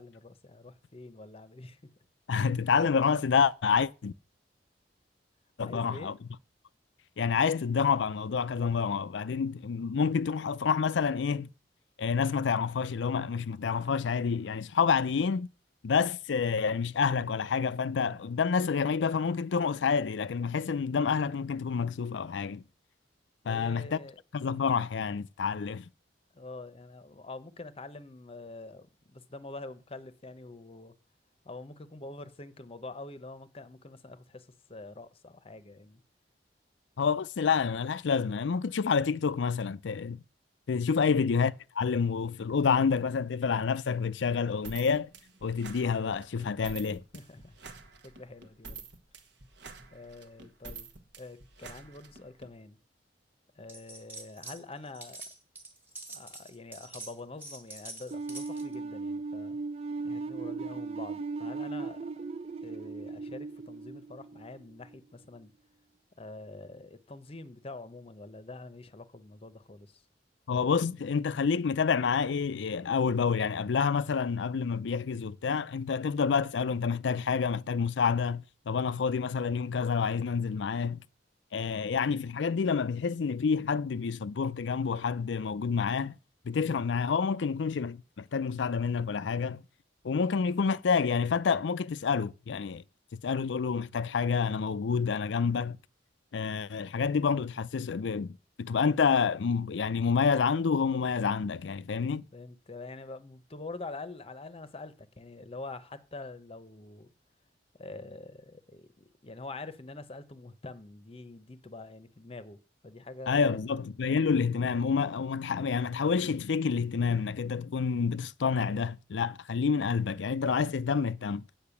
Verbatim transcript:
اتعلم الرقص يعني اروح فين ولا اعمل ايه؟ تتعلم الرقص ده عايز عايز فرح ايه؟ او كده. يعني عايز تتدرب على الموضوع كذا مرة، وبعدين ت- ممكن تروح افراح مثلا ايه، آه، ناس ما تعرفهاش، اللي هم مش ما تعرفهاش عادي، يعني صحاب عاديين، بس آه، يعني مش اهلك ولا حاجة، فانت قدام ناس غريبة فممكن ترقص عادي، لكن بحس ان قدام اهلك ممكن تكون مكسوف او حاجة. فمحتاج إيه، تروح كذا فرح يعني تتعلم. اه يعني او ممكن اتعلم آه، بس ده الموضوع هيبقى مكلف يعني و او ممكن يكون باوفر سينك الموضوع قوي، اللي هو ممكن ممكن مثلا اخد حصص آه، رقص او حاجه يعني. هو بص، لا ملهاش لازمة يعني، ممكن تشوف على تيك توك مثلا، ت- تشوف أي فيديوهات تتعلم، وفي الأوضة عندك مثلا تقفل على نفسك وتشغل أغنية وتديها بقى تشوف هتعمل إيه. فكره حلوه دي برضه. آه طيب، آه كان عندي برضه سؤال كمان. آه هل انا آه يعني هبقى بنظم يعني ده- اصل ده صاحبي جدا يعني، ف احنا الاتنين قريبين قوي من بعض، فهل انا آه اشارك في تنظيم الفرح معاه من ناحيه مثلا آه التنظيم بتاعه عموما، ولا ده انا ماليش علاقه بالموضوع ده خالص؟ هو بص، أنت خليك متابع معاه إيه إيه أول بأول، يعني قبلها مثلا قبل ما بيحجز وبتاع، أنت تفضل بقى تسأله أنت محتاج حاجة، محتاج مساعدة، طب أنا فاضي مثلا يوم كذا لو عايزني أنزل معاك. آه يعني في الحاجات دي لما بتحس إن في حد بيسبورت جنبه، حد موجود معاه، بتفرق معاه. هو ممكن يكونش مح- محتاج مساعدة منك ولا حاجة، وممكن يكون محتاج يعني، فانت ممكن تسأله، يعني تسأله تقول له محتاج حاجة انا موجود انا جنبك. آه الحاجات دي برضه بتحسس ب- بتبقى انت م- يعني مميز عنده وهو مميز عندك، يعني فاهمني. فهمت يعني، ب- بتبقى برضه على الاقل على الاقل انا سالتك يعني، اللي هو حتى لو آه، يعني هو عارف ان انا سالته مهتم، دي دي بتبقى يعني في دماغه، فدي حاجه. ايوه بالظبط، تبين له الاهتمام، وما وما تح... يعني ما تحاولش تفيك الاهتمام انك انت تكون بتصطنع ده، لا خليه من قلبك، يعني انت لو عايز تهتم اهتم.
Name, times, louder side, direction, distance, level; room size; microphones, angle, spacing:
voice 1, 0.0-1.8 5.6-6.1 23.4-24.2 26.3-30.9 31.4-36.0 41.0-41.2 47.1-47.5 48.0-48.9 49.9-50.9 51.2-52.8 53.6-55.2 56.1-59.6 60.0-62.1 62.6-65.5 66.2-70.0 81.8-82.1 86.6-86.8 102.3-107.1 107.8-113.6, left 2 dB, 35° left, 0.8 m, -45 dB
voice 2, 2.3-4.1 5.6-6.2 7.2-11.5 12.0-15.5 15.8-22.6 23.5-24.0 24.3-25.8 37.0-40.2 40.7-45.1 45.4-47.0 70.5-81.0 81.5-86.1 86.4-89.6 90.0-92.8 93.1-95.8 96.3-102.3 113.3-121.5, left 5 dB, 85° left, 0.4 m, -28 dB
sound 1, 44.6-52.5, right 4 dB, 70° right, 1.3 m, -48 dB
sound 2, 53.7-54.6 54.9-58.7, right 2 dB, 10° right, 1.4 m, -45 dB
sound 3, 58.1-65.0, right 3 dB, 35° right, 0.4 m, -37 dB
8.6 x 5.7 x 7.0 m
head